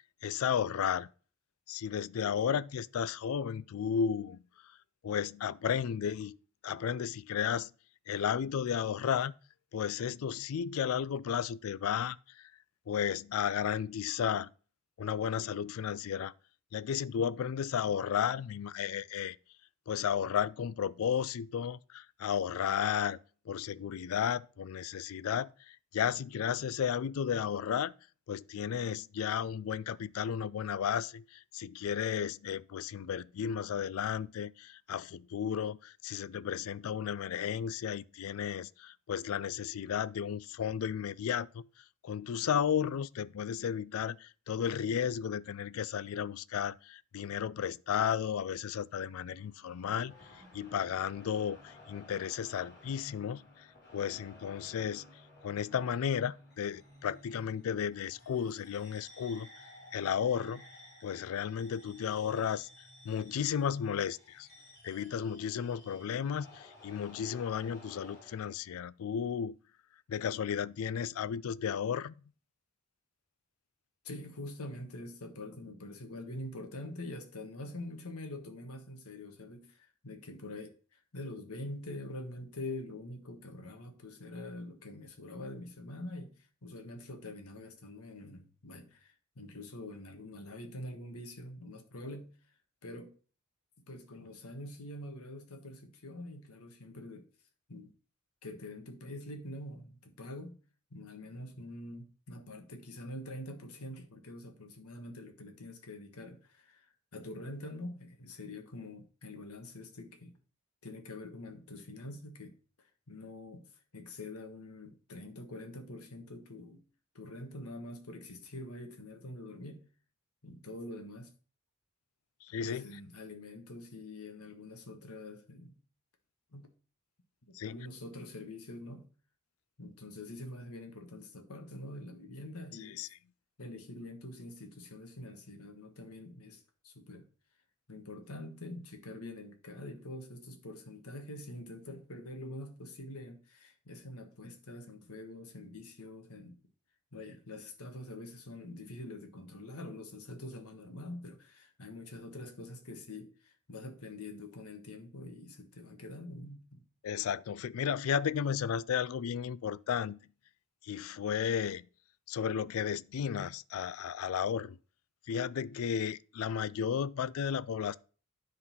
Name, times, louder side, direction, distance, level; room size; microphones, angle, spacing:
voice 1, 0.2-1.1 1.7-4.4 5.0-6.4 6.6-7.7 8.1-9.3 9.7-12.5 12.9-14.5 15.0-16.3 16.7-19.4 19.9-23.2 23.5-27.9 28.3-41.7 42.0-50.1 50.5-53.7 53.9-55.0 55.4-59.5 59.9-60.6 61.0-62.7 63.0-64.5 64.8-69.6 70.1-72.1 122.5-122.8 127.5-127.8 133.0-133.1 157.0-160.2 160.8-161.8 162.3-164.8 165.3-168.0, left 8 dB, 70° left, 0.3 m, -33 dB
sound 1, 49.4-68.5, left 1 dB, 50° left, 4.4 m, -56 dB
voice 2, 74.0-92.3 92.8-93.1 93.8-97.3 97.7-97.9 98.4-100.6 100.9-110.4 110.8-112.6 113.1-116.8 117.1-119.9 120.4-121.3 122.6-125.8 126.5-126.7 127.5-129.1 129.8-133.0 133.6-137.3 137.9-146.6 147.1-156.8, left 1 dB, 85° left, 1.5 m, -45 dB
9.8 x 4.0 x 5.6 m
head